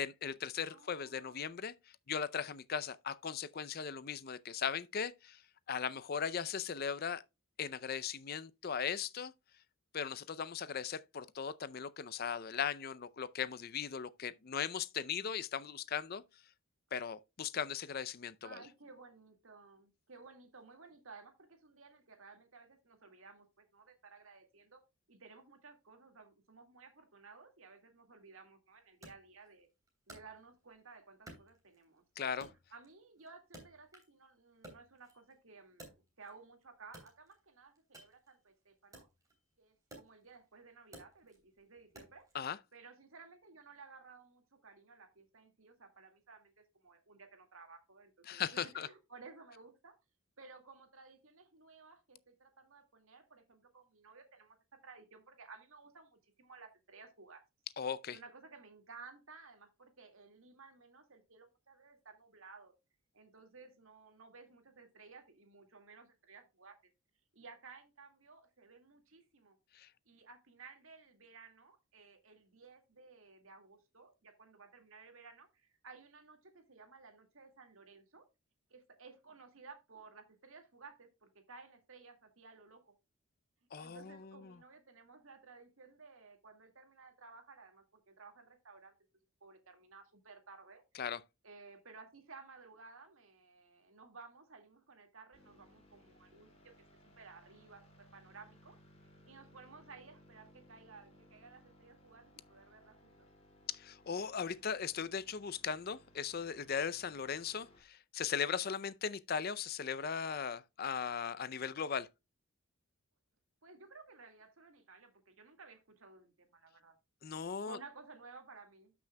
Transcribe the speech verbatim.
en el tercer jueves de noviembre, yo la traje a mi casa a consecuencia de lo mismo, de que, ¿saben qué? A lo mejor allá se celebra en agradecimiento a esto, pero nosotros vamos a agradecer por todo también lo que nos ha dado el año, lo, lo que hemos vivido, lo que no hemos tenido y estamos buscando, pero buscando ese agradecimiento, Ay, vaya. qué bonito, qué bonito, muy bonito. Además, porque es un día en el que realmente a veces nos olvidamos, pues, ¿no? De estar agradeciendo y tenemos muchas cosas, o sea, somos muy afortunados y a veces nos olvidamos, ¿no? En el día a día de, de darnos cuenta de cuántas cosas tenemos. Claro. A mí, yo acción de gracias sí no, no es una cosa que, mm, que hago mucho acá. Acá más que nada se celebra Santo Estéfano, que es como el día después de Navidad, el veintiséis de diciembre. Ajá. Pero sinceramente yo no le he agarrado mucho cariño a la fiesta en sí, o sea, para mí solamente es como un día que no trabajo, entonces por eso me gusta. Pero como tradiciones nuevas que estoy tratando de poner, por ejemplo, con mi novio tenemos esta tradición porque a mí me gustan muchísimo las estrellas fugaces. Ok. Es una cosa que me encanta, además porque en Lima al menos el cielo muchas veces está nublado, entonces no, no ves muchas estrellas y mucho menos estrellas fugaces. Y acá en cambio se ven muchísimo. Y a final del verano, eh, el diez de, de agosto, ya cuando va a terminar el verano, hay una noche que se llama la Noche de San Lorenzo, que es, es conocida por las estrellas fugaces porque caen estrellas así a lo loco. Entonces, con mi Oh, novio tenemos la tradición de cuando él termina de trabajar, además porque él trabaja en restaurante, entonces pobre termina súper tarde, claro. eh, pero así sea madrugada, me, nos vamos, salimos con el carro y nos vamos como a algún sitio que esté súper arriba, súper panorámico, y nos ponemos ahí a esperar que caigan, que caigan las estrellas fugaces y poder verlas juntos. Oh, ahorita estoy de hecho buscando eso del Día de San Lorenzo. ¿Se celebra solamente en Italia o se celebra a, a nivel global? Pues yo creo que en realidad solo en Italia, porque yo nunca había escuchado del tema, la verdad. Fue No, una cosa nueva para mí.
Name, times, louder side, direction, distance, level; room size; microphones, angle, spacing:
voice 1, 0.0-1.7 2.1-5.4 5.7-7.2 7.6-9.3 9.9-16.2 16.9-18.6 32.2-32.5 42.3-42.6 48.3-48.9 57.8-58.2 69.7-69.9 83.7-84.6 91.0-91.2 103.7-112.1 117.2-117.8, left 7 dB, 45° left, 0.5 m, -38 dB
voice 2, 0.6-1.5 18.4-24.8 25.1-29.7 30.1-32.0 32.7-39.1 39.6-42.3 42.7-49.9 50.4-54.6 54.8-57.4 58.1-62.7 63.1-66.8 67.3-78.2 78.7-82.9 83.8-88.9 89.4-90.8 91.4-96.7 97.2-98.8 99.2-103.3 113.6-117.0 117.7-118.9, right 4 dB, 70° right, 2.0 m, -56 dB
Wood, 29.0-30.8 31.3-32.0 32.4-34.2 34.5-36.4 36.9-42.4, right 1 dB, 15° right, 3.2 m, -57 dB
sound 1, 95.3-107.8, equal, 30° left, 2.4 m, -63 dB
13.0 x 6.2 x 2.2 m
head